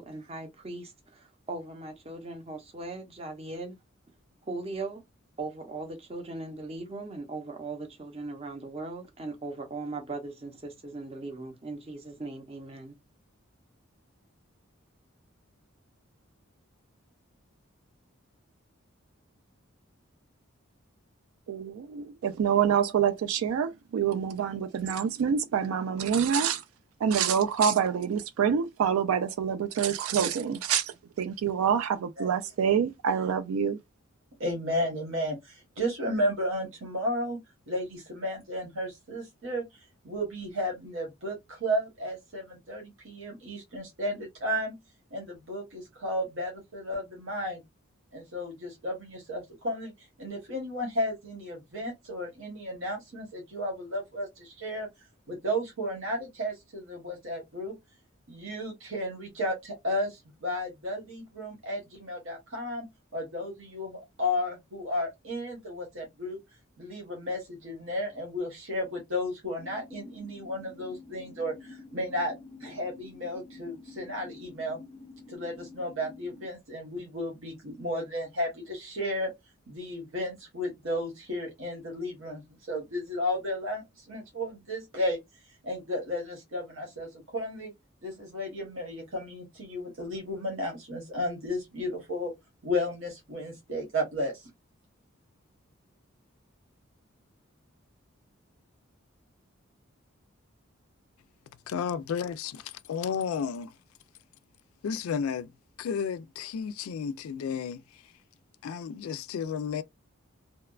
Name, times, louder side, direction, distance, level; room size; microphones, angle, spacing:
voice 1, 0.0-3.7 4.5-5.0 5.4-13.0, right 3 dB, 30° right, 0.5 m, -39 dB
voice 2, 21.5-26.6 27.0-33.8, right 7 dB, 85° right, 0.3 m, -26 dB
voice 3, 34.4-37.4 37.7-39.6 40.0-44.7 45.1-47.6 48.1-49.9 50.2-54.9 55.3-57.8 58.3-62.9 63.1-66.4 66.8-72.3 72.6-74.8 75.3-79.3 79.7-82.4 82.7-85.2 85.6-87.7 88.0-92.3 92.6-94.5, left 1 dB, 70° right, 1.0 m, -33 dB
sound 1, 69.6-76.5, left 3 dB, 30° left, 0.5 m, -49 dB
voice 4, 101.7-103.7 104.8-105.5 105.8-108.1 108.6-109.8, left 7 dB, 90° left, 0.3 m, -33 dB
2.8 x 2.2 x 2.3 m
head